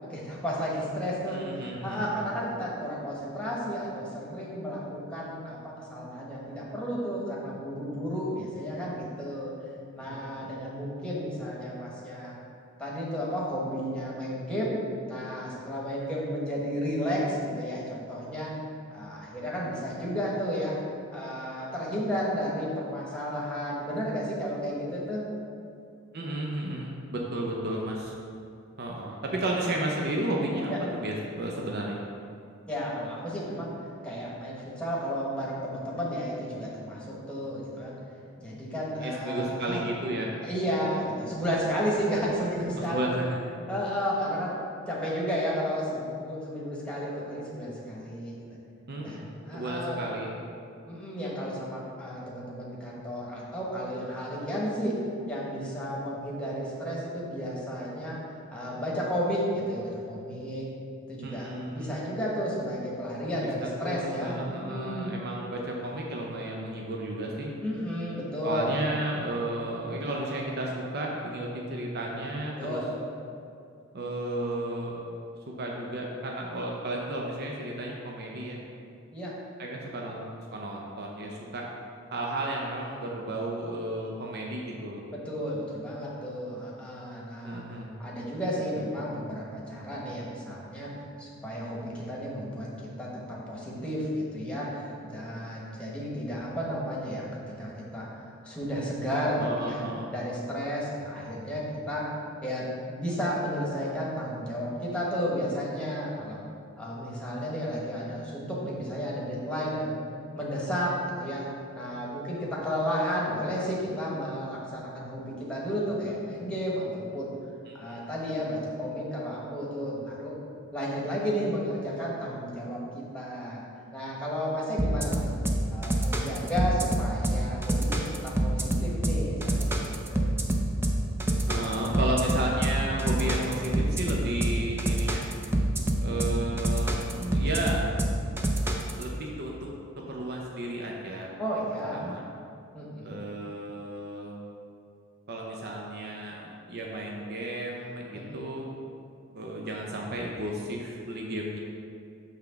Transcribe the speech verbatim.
Ketika pas lagi stres tuh Mhm heeh, mhm. karena kan kita kurang konsentrasi atau sering melakukan, apa, kesalahan yang tidak perlu tuh karena buru-buru biasanya kan gitu. Nah, dengan mungkin misalnya Masnya tadi tuh, apa, hobinya main game, nah setelah main game menjadi rileks gitu ya contohnya, eee, akhirnya kan bisa juga tuh ya, eee, terhindar dari permasalahan. Bener nggak sih kalau kayak gitu tuh? Mhm mhm. Betul betul, Mas. Heeh. Tapi kalau misalnya Mas sendiri hobinya Ya. apa tuh bias eee, sebenarnya? Ya, kalau aku sih memang kayak main futsal kalau bareng temen-temen ya itu juga termasuk tuh gitu kan. Jadi kan, Ya seminggu eee sekali gitu ya? heeh, iya gitu, sebulan sekali sih nggak seminggu Oh sekali sebulan tuh sekali. heeh, karena kan capek juga ya kalau seminggu seminggu sekali tuh paling sebulan sekali gitu. Nah Mhm, sebulan heeh, sekali. mhm, yang kalau sama, eee, teman-teman di kantor atau kalau yang harian sih yang bisa menghindari stres itu biasanya, eee, baca komik gitu ya, baca komik itu juga Mhm bisa mhm. juga tuh sebagai pelarian dari Bisa tuh, stres ya, heeh heeh, mhm. emang baca komik ya lumayan menghibur juga sih. Mhm, betul. Soalnya, eee, ini kalau misalnya kita suka ngikutin ceritanya terus, Betul. eee, suka juga karena kalau apalagi kalau misalnya ceritanya komedi ya. Iya. Saya kan suka non suka nonton ya, suka hal-hal yang memang berbau, eee, komedi gitu loh. Betul betul banget tuh, heeh. Nah, Mhm. ada juga sih memang beberapa cara nih ya misalnya supaya hobi kita nih membuat kita tetap positif gitu ya. Ja jadi tidak, apa namanya ya, ketika kita sudah segar gitu Heeh ya heeh. dari stres, nah akhirnya kita ya bisa menyelesaikan tanggung jawab kita tuh biasanya kalau, eee, misalnya nih lagi ada suntuk nih misalnya ada deadline yang mendesak gitu ya. Nah, mungkin kita kelelahan, boleh sih kita melaksanakan hobi kita dulu tuh kayak main game ataupun, eee, Mhm. tadi ya baca komik kalau aku tuh, baru lanjut lagi nih mengerjakan tanggung jawab kita. Nah, kalau Masnya gimana tuh, eee, menjaga supaya hobi ini tetap positif nih? Heeh, kalau misalnya hobi yang positif sih lebih ini ya, eee, ya lebih ke untuk keperluan sendiri aja Oh iya, pertama, mhm. eee, kalau misalnya ya main game Mhm. itu, eee, jangan sampai impulsif beli game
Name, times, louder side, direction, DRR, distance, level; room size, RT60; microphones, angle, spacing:
voice 1, 0.0-9.5 9.9-12.3 12.8-14.7 15.1-18.5 18.9-20.8 21.1-25.2 30.7-30.8 32.7-33.7 34.0-38.0 38.4-39.8 40.4-43.1 43.7-44.6 44.9-48.4 49.0-50.1 50.8-55.0 55.3-58.2 58.5-60.7 61.1-65.1 67.6-68.7 72.6-73.0 79.1-79.3 85.1-90.9 91.2-97.2 97.6-99.8 100.1-102.1 102.4-106.4 106.8-109.9 110.3-110.9 111.2-111.5 111.7-117.3 117.7-120.3 120.7-123.6 123.9-125.3 125.7-129.5 129.8-130.3 132.9-133.4 141.4-142.1 142.7-143.2 148.1-148.5, equal, 5° left, -5 dB, 1.2 m, -32 dB
voice 2, 1.3-2.1 10.0-10.5 26.1-28.1 28.8-32.0 39.0-40.3 42.9-43.4 48.9-49.3 49.5-50.3 61.2-62.0 63.4-63.5 63.8-67.5 68.4-72.8 73.9-75.1 75.6-78.6 79.6-81.7 82.1-85.0 87.4-87.9 99.4-100.1 117.7-118.0 131.5-135.3 136.0-137.9 139.0-139.7 140.0-141.3 141.9-142.2 143.0-144.5 145.3-148.7 149.3-151.6, right 1 dB, 50° right, -1 dB, 0.6 m, -33 dB
sound 1, 124.8-139.0, right 1 dB, 10° right, 0.4 m, -26 dB
5.9 x 3.4 x 5.8 m, 2.4 s
head